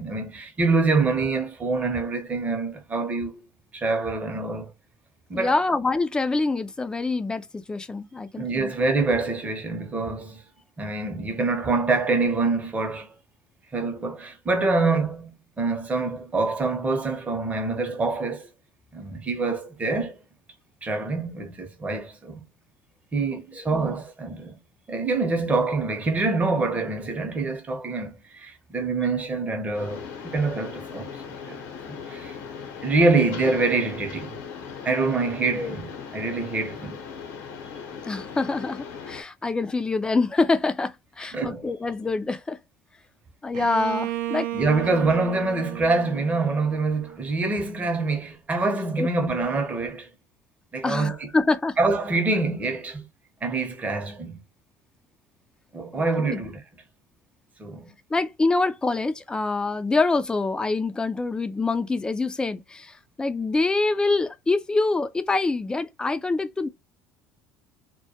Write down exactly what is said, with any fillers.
I mean, you lose your money and phone and everything, and how do you travel and all? But Yeah, while traveling, it's a very bad situation, I can feel. yes, very bad situation because I mean you cannot contact anyone for help. But um, uh, some of some person from my mother's office, uh, he was there traveling with his wife, so he saw us and uh, you know just talking like he didn't know about that incident. He just talking and then we mentioned and uh, he kind of helped us out. So yeah, so really they are very irritating. I don't know. I hate them. I really hate them. I can feel you then. Okay, that's good. Uh, yeah, like Yeah, because one of them has scratched me, no? One of them has really scratched me. I was just giving a banana to it. Like I was I was feeding it and he scratched me. Wh- Why would you okay. do that? So Like in our college, uh, there also I encountered with monkeys, as you said. Like they will, if you, if I get eye contact to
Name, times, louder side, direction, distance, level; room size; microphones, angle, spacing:
voice 1, 0.0-3.4 3.7-4.7 5.3-5.5 8.4-10.4 10.8-13.1 13.7-18.5 18.9-20.2 20.8-22.4 23.1-24.5 24.9-31.1 31.5-31.6 31.9-32.4 32.8-34.4 34.8-37.0 41.3-41.7 44.5-50.1 50.7-51.3 51.8-53.0 53.4-54.4 55.7-56.6 57.6-57.9, right 3 dB, 25° right, 0.7 m, -25 dB
voice 2, 5.3-8.7 23.5-24.0 35.5-35.8 38.0-42.6 43.4-44.5 49.0-49.1 50.8-51.8 55.9-56.4 58.1-66.7, left 3 dB, 15° left, 0.3 m, -25 dB
Mechanisms, 29.7-39.2, left 6 dB, 80° left, 0.7 m, -38 dB
Bowed string instrument, 43.5-47.3, right 14 dB, 75° right, 0.3 m, -33 dB
2.2 x 2.1 x 2.7 m
supercardioid pair, 110°, 6 cm